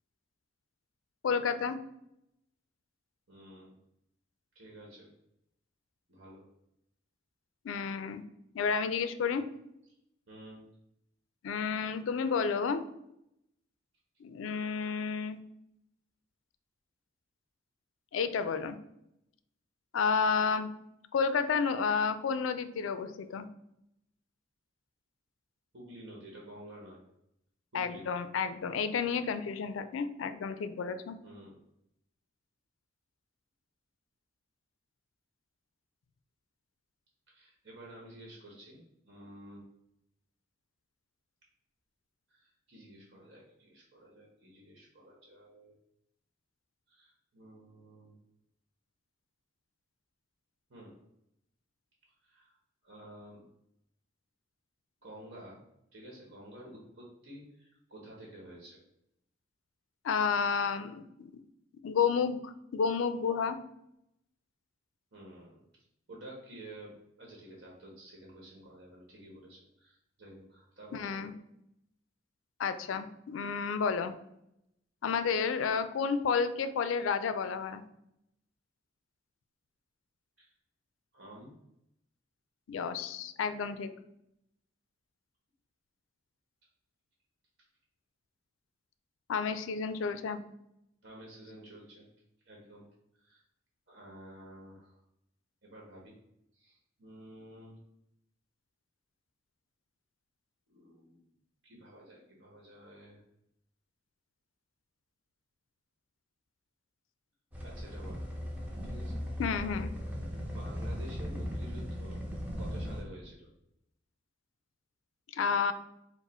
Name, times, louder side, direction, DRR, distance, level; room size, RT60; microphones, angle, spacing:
voice 1, 1.2-1.8 7.6-8.2 8.5-9.5 11.4-12.8 14.2-15.4 18.1-18.8 19.9-20.7 21.1-23.5 27.7-31.2 60.0-61.4 61.8-63.6 70.9-71.3 72.6-74.1 75.0-77.8 82.7-83.9 89.3-90.4 109.4-109.9 115.3-115.7, left 6 dB, 85° left, 11 dB, 0.4 m, -31 dB
voice 2, 3.3-3.8 4.5-5.1 6.1-6.4 9.3-9.4 10.3-10.6 25.7-27.0 27.7-28.1 31.2-31.6 37.3-39.6 42.3-45.8 46.9-48.2 50.7-51.0 52.2-52.6 52.8-53.4 55.0-55.6 55.9-58.8 65.1-71.3 80.4-80.5 81.1-81.5 91.0-92.1 92.4-92.9 93.1-93.4 93.9-95.0 95.6-96.2 96.5-97.8 100.7-101.3 101.6-103.2 107.6-108.3 108.8-109.2 110.5-113.5, right 1 dB, 60° right, -3 dB, 1.1 m, -51 dB
sound 1, 107.5-113.0, equal, 5° right, 0.7 m, -37 dB
4.7 x 2.0 x 4.2 m, 0.80 s
head